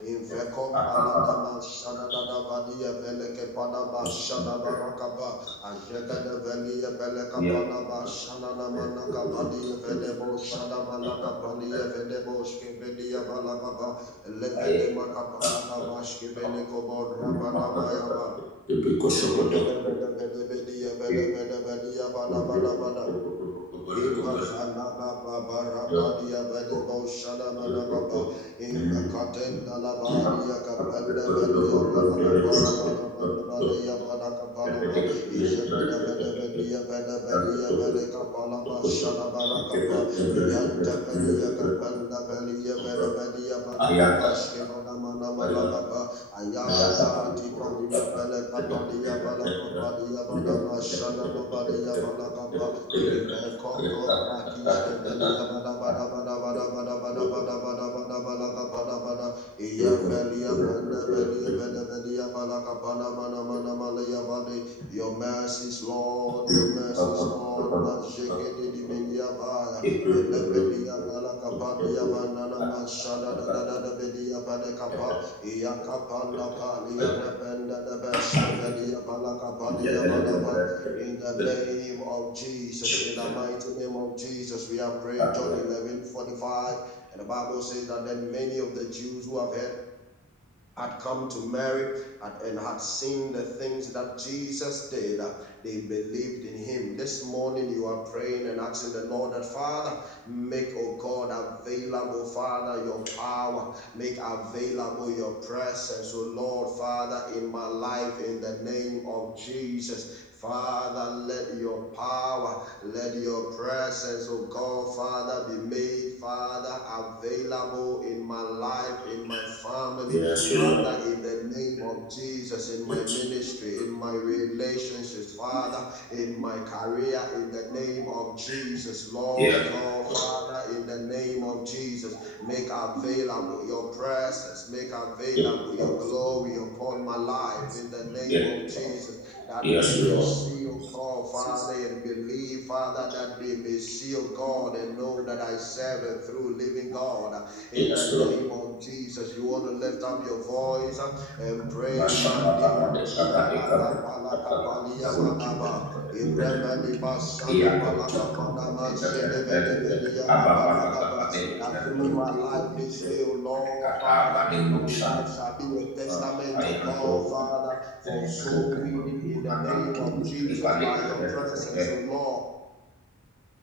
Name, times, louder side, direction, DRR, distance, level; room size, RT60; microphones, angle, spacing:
voice 1, 0.0-5.3 5.6-13.9 14.3-15.1 15.4-18.3 19.3-23.1 23.9-28.2 28.6-34.3 34.6-35.0 35.3-40.0 40.3-46.0 46.3-52.7 53.0-59.3 59.6-64.6 64.9-69.8 70.1-75.1 75.4-80.6 80.9-82.7 83.0-86.0 86.4-86.7 87.1-89.7 90.8-91.9 92.4-95.3 95.6-99.9 100.3-103.6 104.0-110.0 110.4-112.5 112.8-120.2 120.6-125.0 125.4-125.8 126.1-132.0 132.4-134.3 134.7-139.0 139.5-147.3 147.7-151.1 151.4-155.8 156.1-161.2 161.6-164.4 164.7-167.7 168.1-170.5 170.8-172.4, left 1 dB, ahead, -5 dB, 0.5 m, -32 dB
voice 2, 0.7-1.3 4.3-4.4 7.3-7.5 8.7-8.8 9.9-10.0 14.5-14.8 15.4-15.5 17.2-17.4 18.7-19.6 21.1-21.2 22.3-22.7 23.0-23.1 23.9-24.5 25.9-26.0 26.7-26.8 27.6-27.7 28.1-28.2 28.7-29.1 30.0-30.2 31.1-31.2 31.5-32.6 33.2-33.3 34.8-35.0 35.3-35.9 37.3-37.8 39.4-39.6 39.9-40.5 40.8-41.7 42.8-43.1 43.8-44.2 45.4-45.7 46.6-47.1 47.9-48.2 49.0-49.1 49.4-49.8 50.3-50.6 51.2-51.3 52.9-53.3 53.8-54.2 54.6-54.8 55.2-55.3 57.2-57.3 59.8-60.1 60.5-60.7 61.1-61.2 66.5-66.6 66.9-67.3 67.7-67.8 69.8-70.2 70.5-70.6 71.0-71.1 71.8-71.9 77.0-77.1 78.3-78.6 79.8-80.6 81.4-81.5 82.8-83.3 85.2-85.5 120.1-120.7 123.1-123.2 128.5-128.6 129.4-129.6 130.1-130.2 135.4-135.5 135.8-135.9 138.3-138.4 139.6-140.2 147.7-148.2 151.9-153.8 154.5-154.6 155.0-155.2 156.5-156.6 157.5-157.9 159.0-159.1 159.5-159.6 159.9-160.0 160.2-160.9 161.3-161.5 161.7-162.1 163.0-163.1 163.8-164.6 164.9-165.2 166.1-166.2 166.5-167.2 169.7-169.8 170.6-170.9 171.2-171.3 171.7-171.9, left 1 dB, 40° left, -5 dB, 1.0 m, -25 dB
voice 3, 127.7-128.1 130.3-130.4 132.1-132.6 133.0-133.5 137.6-137.7 139.2-139.5 139.8-140.8 148.2-148.4 149.5-150.2 150.7-150.8 151.1-152.5 153.2-153.3 155.0-159.9 161.7-161.8 162.1-162.2 162.5-162.9 164.4-165.7 167.4-167.5 168.1-170.6 170.9-172.4, right 3 dB, 85° right, 6 dB, 0.4 m, -33 dB
5.9 x 2.4 x 2.5 m, 1.0 s
head